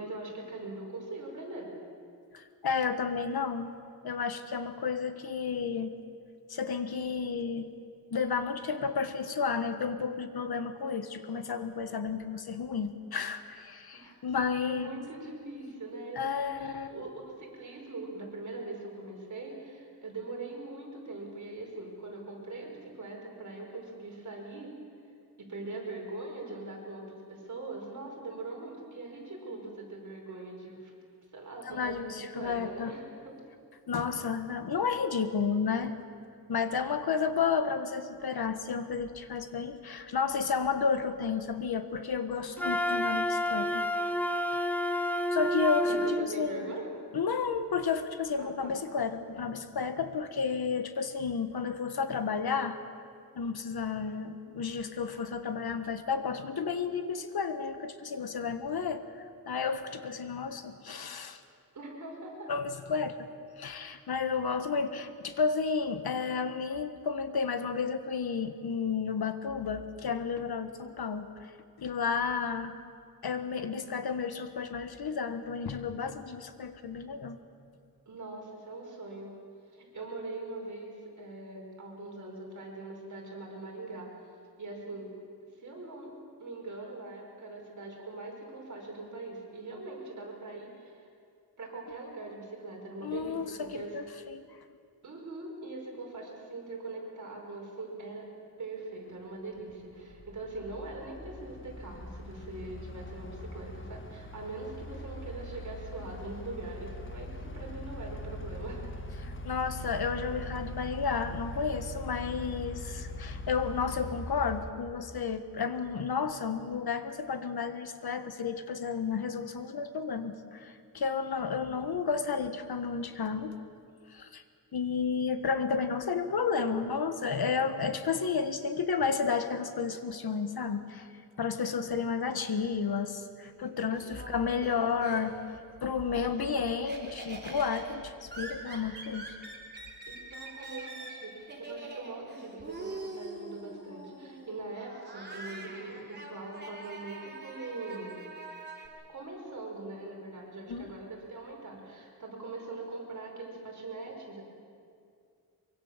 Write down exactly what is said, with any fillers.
Mas eu acho que a Karine não conseguiu aprender. É, eu também não. Eu acho que é uma coisa que você tem que levar muito tempo pra aperfeiçoar, né? Eu tenho um pouco de problema com isso, de começar alguma coisa sabendo que eu vou ser ruim. É Mas, muito difícil, né? O, o ciclismo, da primeira vez que eu comecei, eu demorei muito tempo. E aí, assim, quando eu comprei a bicicleta para eu conseguir sair e perder a vergonha de andar com outras pessoas, nossa, demorou muito. E é ridículo você ter vergonha de, sei lá, só andar andar de de bicicleta, né? bicicleta, nossa, não é ridículo, né? Mas é uma coisa boa pra você superar, se é uma coisa que te faz bem. Nossa, isso é uma dor que eu tenho, sabia? Porque eu gosto muito de andar de bicicleta. Só que eu Mas fico tipo você tem assim, vergonha? não, porque eu fico tipo assim, vou comprar uma bicicleta, vou comprar uma bicicleta porque, tipo assim, quando eu for só trabalhar, eu não precisar, os dias que eu for só trabalhar, não vai estudar, eu posso muito bem ir de bicicleta, né? Porque, tipo assim, você vai morrer. Aí eu fico tipo assim, nossa, uma bicicleta. Mas eu gosto muito. Tipo assim, é, eu nem comentei, mas uma vez eu fui em Ubatuba, que é no litoral de São Paulo. E lá, é, o me- bicicleta é o meio de transporte mais utilizado. Então a gente andou bastante de bicicleta, foi bem legal. Nossa, isso é um sonho. Eu morei uma vez, é, há alguns anos atrás, em uma cidade chamada Maringá. E assim, se eu não me engano, na época era a cidade com mais ciclofaixa do país. E realmente dava pra ir pra qualquer lugar de bicicleta. Era uma delícia, Nossa, que porque as, perfeito. uhum, e as ciclofaixas se interconectavam, assim, era perfeito, era uma delícia. Então, assim, não era nem preciso ter carro se você tivesse uma bicicleta, sabe? A menos que você não queira chegar suado nos lugares. Mas isso pra mim não era um problema. Nossa, eu já ouvi falar de Maringá, não conheço, mas eu, nossa, eu concordo com você. É um, nossa, um lugar que você pode andar de bicicleta seria tipo assim, na resolução dos meus problemas. Que eu não, eu não gostaria de ficar andando de carro. E pra mim também não seria um problema. Nossa, é, é tipo assim, a gente tem que ter mais cidade que essas coisas funcionem, sabe? Para as pessoas serem mais ativas, para o trânsito ficar melhor, para o meio ambiente, para o ar que a gente respira, pelo amor de Deus. Exatamente. Eu acho que o modo de vida de uma cidade muda bastante. E na época eu vi que o pessoal estava muito começando, né? Na verdade, eu acho que agora deve ter aumentado. Tava começando a comprar aqueles patinetes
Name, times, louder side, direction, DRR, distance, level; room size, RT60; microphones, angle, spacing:
voice 1, 0.0-1.7 13.9-14.2 14.6-24.7 25.4-30.9 31.3-33.4 45.8-46.9 48.4-48.8 61.7-62.5 78.1-79.3 79.7-84.1 84.6-85.1 85.6-86.1 86.4-91.1 91.6-93.9 95.0-98.3 98.6-108.9 133.9-134.7 136.3-136.5 140.1-148.2 149.1-154.4, right 2 dB, 50° right, -1 dB, 5.5 m, -42 dB
voice 2, 2.3-3.7 4.0-5.9 6.5-7.7 8.1-15.0 16.1-16.9 31.7-32.9 33.9-36.0 36.5-43.9 44.5-44.6 45.3-46.7 47.1-52.8 53.3-59.0 59.4-61.4 62.5-63.3 63.6-71.3 71.8-72.8 73.2-77.4 93.0-94.5 109.2-123.5 124.1-124.4 124.7-131.1 131.4-135.3 135.8-139.4 150.7-150.9, left 5 dB, 70° left, 9 dB, 1.5 m, -32 dB
Wind instrument woodwind instrument, 42.6-46.3, equal, 5° left, 1.0 m, -29 dB
sound 1, 98.9-99.0 99.6-114.7, left 1 dB, 30° left, 1.5 m, -42 dB
Laughter, 133.5-135.6 136.0-148.9, right 2 dB, 25° right, 3.6 m, -44 dB
23.5 x 23.5 x 7.4 m, 2.3 s
wide cardioid pair, 150°, 38 cm